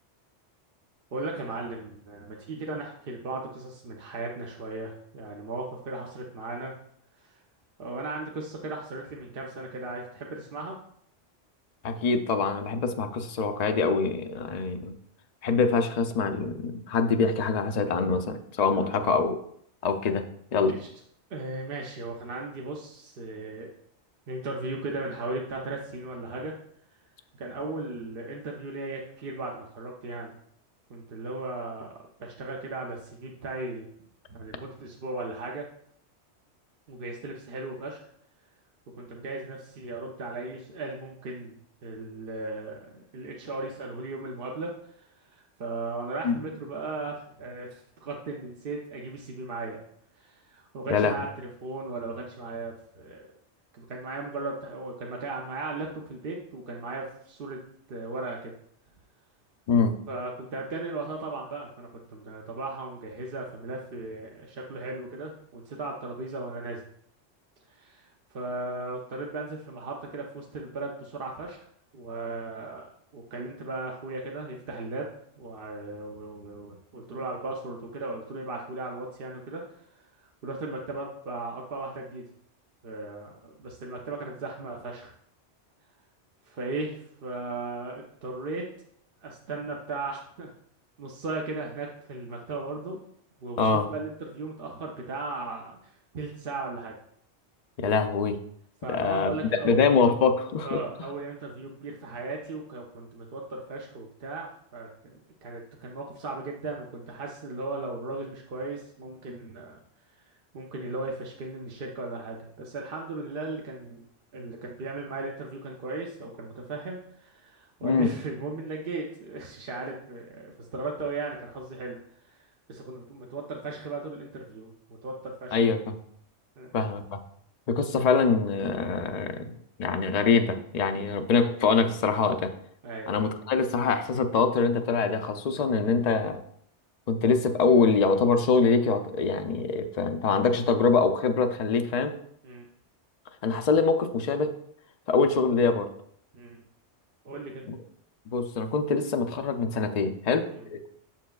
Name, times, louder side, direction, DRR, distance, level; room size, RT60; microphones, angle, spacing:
voice 1, 1.1-6.7 7.2-7.4 7.8-10.8 18.7-18.9 20.7-20.9 21.3-23.7 24.3-26.6 27.3-30.3 30.9-31.9 32.2-33.8 34.3-35.7 36.9-38.1 38.9-49.8 50.2-53.3 53.7-57.6 57.9-58.5 60.1-66.8 67.7-71.7 71.9-75.1 75.4-79.9 80.4-82.2 82.8-85.1 86.4-88.7 89.2-90.5 91.0-93.1 93.4-96.9 98.8-99.8 100.6-109.8 110.5-114.0 114.3-124.7 125.0-125.6 126.6-126.7 130.9-131.1 132.8-133.1 142.4-142.7 146.3-146.6 147.2-147.7 150.5-150.6, right 3 dB, 55° right, -1 dB, 0.9 m, -37 dB
voice 2, 11.8-14.9 15.4-19.4 19.8-20.2 20.5-20.7 46.2-46.4 50.9-51.1 59.7-59.9 93.6-93.9 97.8-98.4 98.9-99.3 99.6-100.8 117.8-118.1 125.5-125.9 126.7-127.2 127.7-129.5 129.8-132.5 133.1-136.4 137.1-142.1 143.4-144.5 145.1-145.9 147.7-147.8 148.3-150.8, left 4 dB, 50° left, 6 dB, 0.5 m, -24 dB
7.4 x 6.5 x 2.3 m, 0.66 s
omnidirectional pair, 1.2 m